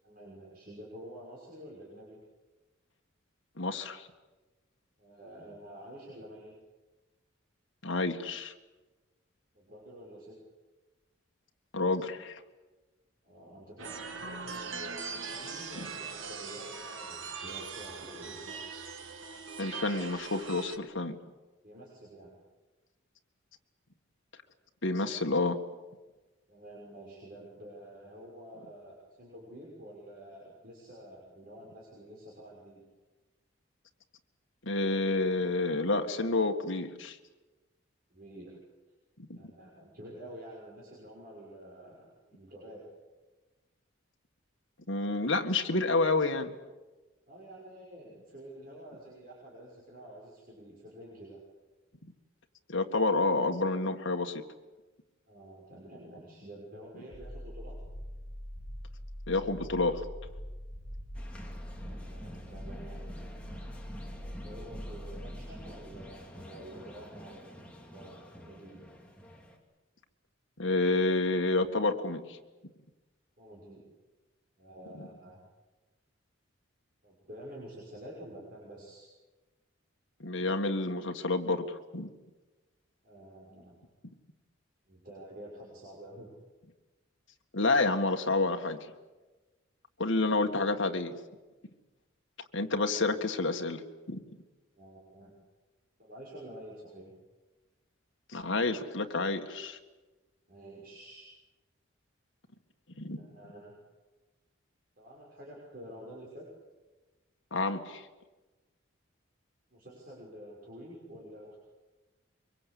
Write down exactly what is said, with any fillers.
تمام ماشي. ده هو مصري ولا أجنبي؟ مصري. آه عايش ولا ميت؟ عايش. طب راجل ولا ست؟ راجل. اه أنت تعرف الفني، مشهور في الوسط الفني. بيمثل يعني؟ بيمثل اه. تمام ماشي. ده هو سنه كبير ولا لسه اللي هو الناس اللي لسه طالعة جديد؟ إيه لا، سنه كبير. كبير. آه، كبير قوي يعني من الناس اللي هم ال- التقال. مم، لا مش كبير قوي قوي يعني. اه يعني في اللي هو زي احمد عز كده وعزيز في ال- في الرينج ده. يعتبر اه اكبر منهم حاجة بسيطة. اه تمام ماشي. ده بي- هو بي- بياخد بطولات. بياخد بطولات. تمام. هو في اكشن ولا ولا دراما ولا كوميدي؟ إيه يعتبر كوميدي. كوميدي. آه. طب بيعمل مسلسلات ولا افلام بس؟ بيعمل مسلسلات برضه. آه. انت جايب حاجه صعبه قوي. لا يا عم، ولا صعب ولا حاجة. كل اللي انا قلت حاجات عادية. انت بس ركز في الأسئلة. آه. تمام. طب عايش ولا ميت صحيح؟ عايش، قلت لك عايش. عايش. آه. طب عمل حاجه في رمضان اللي فات؟ عمل. مسلسل طويل ولا؟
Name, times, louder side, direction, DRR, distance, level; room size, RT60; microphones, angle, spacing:
voice 1, 0.0-2.2 5.0-6.5 9.5-10.4 13.2-18.6 21.6-22.4 26.5-32.8 38.1-38.5 39.4-42.8 47.3-51.4 55.3-57.8 61.8-63.0 64.2-68.8 73.4-73.8 74.6-75.4 77.0-79.1 83.0-83.8 84.9-86.3 94.7-95.3 96.0-97.1 100.5-101.3 103.2-103.7 105.0-106.5 109.7-111.6, right 1 dB, 45° right, -4 dB, 6.1 m, -49 dB
voice 2, 3.6-4.1 7.8-8.5 11.7-12.4 19.6-21.2 24.8-25.6 34.6-37.2 39.2-39.4 44.9-46.6 52.7-54.4 59.3-60.1 70.6-72.4 80.2-82.1 87.5-88.9 90.0-91.2 92.5-93.8 94.1-94.2 98.3-99.8 103.0-103.2 107.5-108.0, left 3 dB, 70° left, 4 dB, 1.9 m, -29 dB
sound 1, 13.8-20.8, right 5 dB, 75° right, 2.1 m, -41 dB
sound 2, 57.1-66.2, equal, 40° left, 7.8 m, -43 dB
sound 3, 61.1-69.6, equal, 5° left, 2.9 m, -48 dB
24.0 x 24.0 x 8.6 m, 1.2 s
head